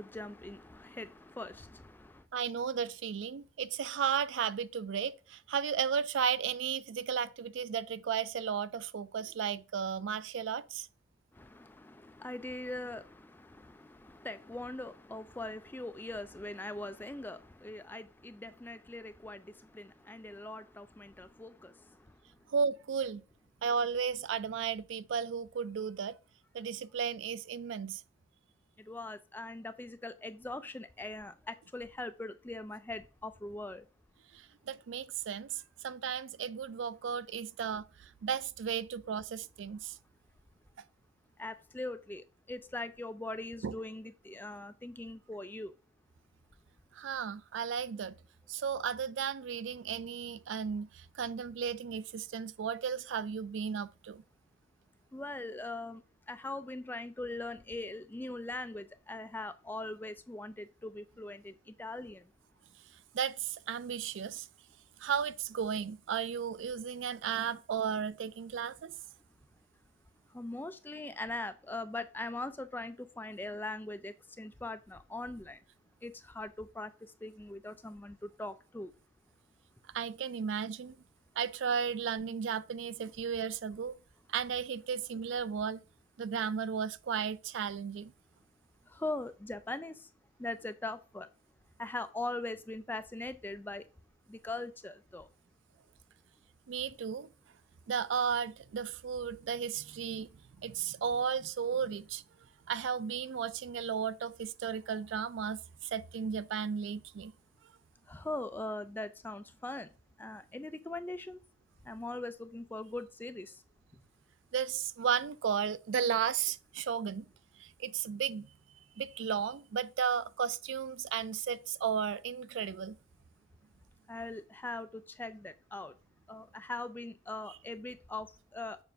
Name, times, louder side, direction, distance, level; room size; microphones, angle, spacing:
voice 1, 0.0-2.3 11.3-22.5 28.8-33.9 41.4-45.7 55.1-62.3 70.3-75.6 76.0-78.9 88.9-90.1 90.4-91.3 91.8-93.9 94.3-95.3 108.1-109.9 110.2-111.4 111.8-113.6 113.9-114.0 124.1-125.9 126.3-128.8, left 2 dB, 10° left, 0.3 m, -41 dB
voice 2, 2.3-10.9 22.5-23.2 23.6-26.2 26.5-28.0 34.3-40.0 43.6-43.7 46.9-48.1 48.5-54.2 63.1-64.5 65.0-68.9 79.9-81.0 81.4-84.0 84.3-85.8 86.2-88.1 96.7-97.3 97.9-100.3 100.6-102.2 102.7-107.3 114.5-117.3 117.6-118.5 119.0-123.0, right 7 dB, 80° right, 0.4 m, -34 dB
7.0 x 2.5 x 5.5 m
head